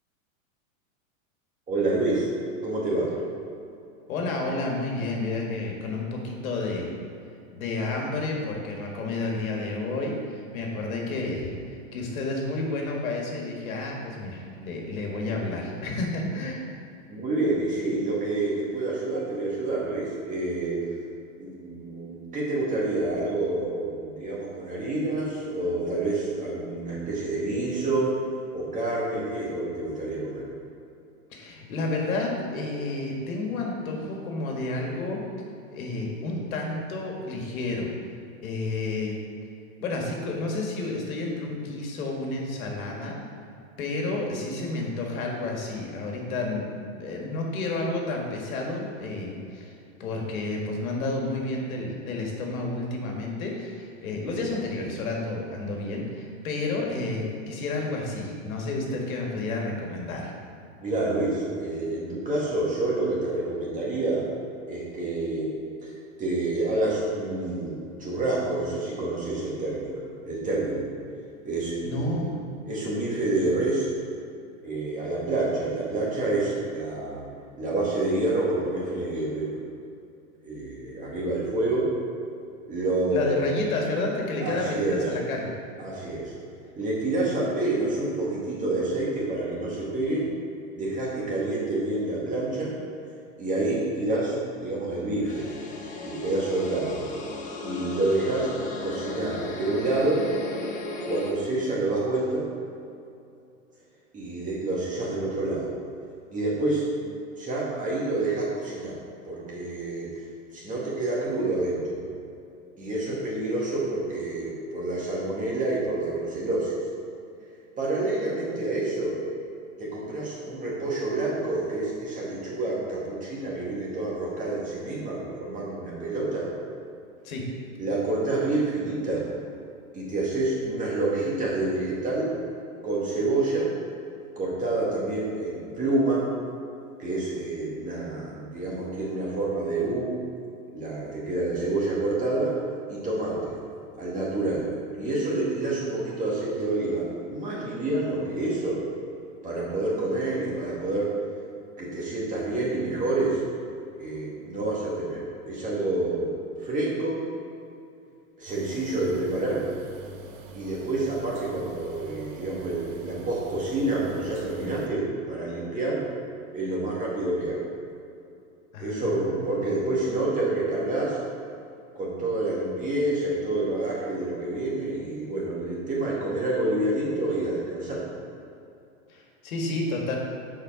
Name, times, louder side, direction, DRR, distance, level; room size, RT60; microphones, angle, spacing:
voice 1, 1.7-2.3 2.6-3.1 17.1-20.8 21.4-28.2 28.5-30.4 54.3-54.4 60.8-64.3 64.7-65.5 65.8-70.9 71.4-72.4 72.7-73.9 74.6-77.2 77.6-79.6 80.4-81.9 82.7-83.4 84.4-85.0 85.8-86.3 86.8-90.3 90.8-92.7 93.4-95.5 96.0-97.0 97.6-98.5 98.8-100.3 101.1-102.5 104.1-105.7 106.3-106.8 107.4-109.0 109.3-110.1 110.5-112.0 112.8-116.8 117.8-119.2 119.8-126.5 127.8-129.2 129.9-132.4 132.8-133.7 134.4-136.3 137.0-140.2 140.7-142.6 142.9-143.6 144.0-144.7 144.9-148.8 149.4-151.1 151.8-153.4 154.0-156.3 156.6-157.3 158.4-159.7 160.5-166.1 166.5-167.6 168.8-171.2 172.0-178.0, right 2 dB, 20° right, -5 dB, 1.8 m, -28 dB
voice 2, 4.1-6.9 7.5-16.7 31.3-35.2 35.7-37.9 38.4-39.2 39.8-43.2 43.8-46.6 46.9-49.7 50.0-60.3 71.8-72.4 83.1-85.5 85.9-86.2 120.2-120.3 127.2-127.4 168.7-169.4 179.1-180.2, left 2 dB, 75° left, 0 dB, 1.8 m, -30 dB
sound 1, 95.3-101.3, left 3 dB, 20° left, 0.7 m, -36 dB
sound 2, 158.5-164.9, right 2 dB, 40° right, 0.8 m, -44 dB
6.8 x 5.1 x 4.9 m, 2.6 s
supercardioid pair, 135°, 42 cm